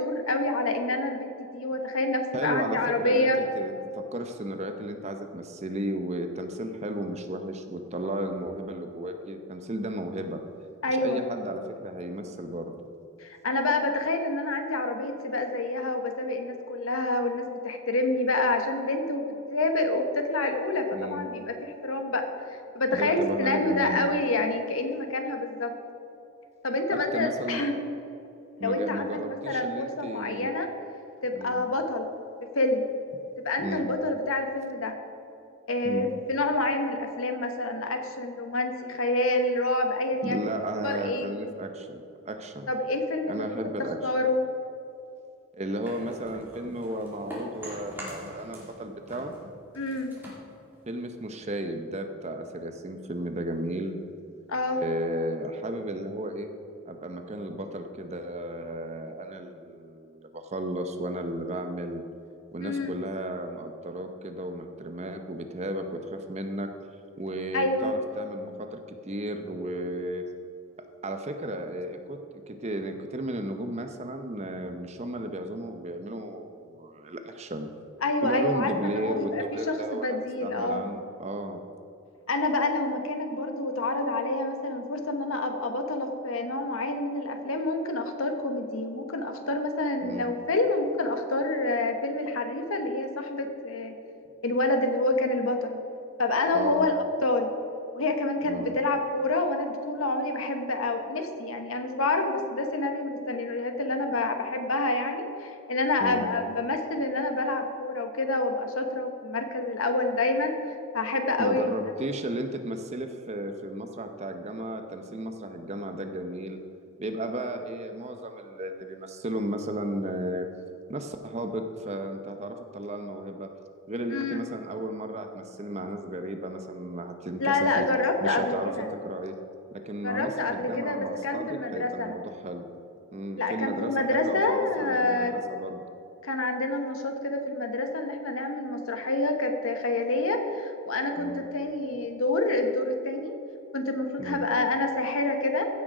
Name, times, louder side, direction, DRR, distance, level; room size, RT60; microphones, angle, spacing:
voice 1, 0.0-3.4 10.8-11.3 13.2-22.2 22.7-25.7 26.6-27.8 28.6-30.7 31.2-32.2 32.5-32.9 33.4-35.0 35.7-40.4 40.8-41.3 42.7-43.5 44.0-44.4 49.7-50.1 54.5-54.8 62.6-62.9 67.5-67.9 78.0-80.8 82.3-93.9 94.4-95.8 96.2-96.9 97.2-97.5 97.9-111.7 124.1-124.4 127.4-128.9 130.0-132.1 133.4-135.3 136.2-143.3 143.7-145.7, left 2 dB, 85° left, 6 dB, 1.1 m, -27 dB
voice 2, 2.3-10.4 11.0-12.7 20.9-21.3 22.9-24.1 26.9-27.6 28.6-30.5 31.3-31.6 33.6-33.9 35.8-36.1 40.2-42.7 43.3-44.0 45.5-49.3 50.9-54.0 54.7-56.5 56.9-62.0 62.5-66.7 67.2-70.2 71.0-72.2 72.5-77.7 78.2-80.2 80.4-81.6 90.0-90.3 96.5-96.9 98.4-98.8 106.0-106.3 111.4-116.6 117.0-120.5 120.9-123.5 123.9-127.8 128.2-129.4 129.7-132.7 133.1-135.8 141.2-141.4 144.2-144.4, right 1 dB, 30° right, 6 dB, 0.7 m, -34 dB
sound 1, 45.8-48.8 49.0-51.4, equal, 10° right, 2.4 m, -43 dB
15.5 x 6.3 x 4.9 m, 2.7 s
head